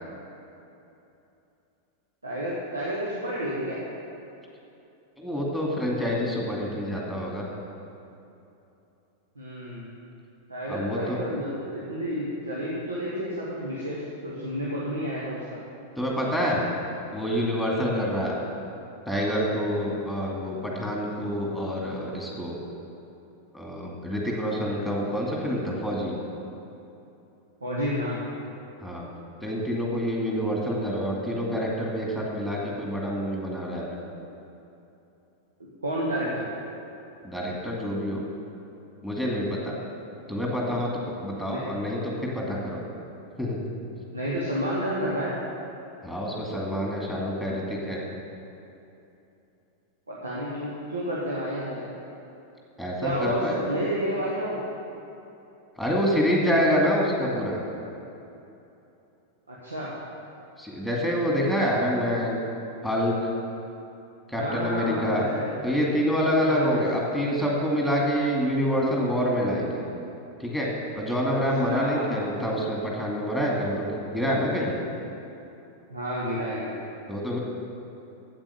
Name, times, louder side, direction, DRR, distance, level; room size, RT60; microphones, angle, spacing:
voice 1, 2.2-3.8 9.3-9.9 10.5-15.6 17.9-18.0 27.6-28.2 35.8-36.5 41.5-41.6 44.1-45.3 50.1-51.9 53.0-54.6 59.5-59.9 64.4-65.6 66.4-66.8 71.2-71.4 71.6-72.5 75.9-76.8, equal, 80° right, -6 dB, 1.6 m, -30 dB
voice 2, 5.2-7.5 10.7-11.2 16.0-16.6 17.1-18.4 19.1-22.6 23.5-26.1 28.8-29.0 29.4-34.0 37.2-38.2 39.0-39.7 40.3-42.8 43.4-43.6 46.0-48.0 52.8-53.8 55.8-57.6 60.6-62.4 62.8-63.1 64.3-65.2 65.6-69.8 70.4-74.8 77.1-77.4, equal, ahead, -3 dB, 2.4 m, -27 dB
8.8 x 8.3 x 7.1 m, 2.9 s
figure-of-eight pair, 90°, 0 cm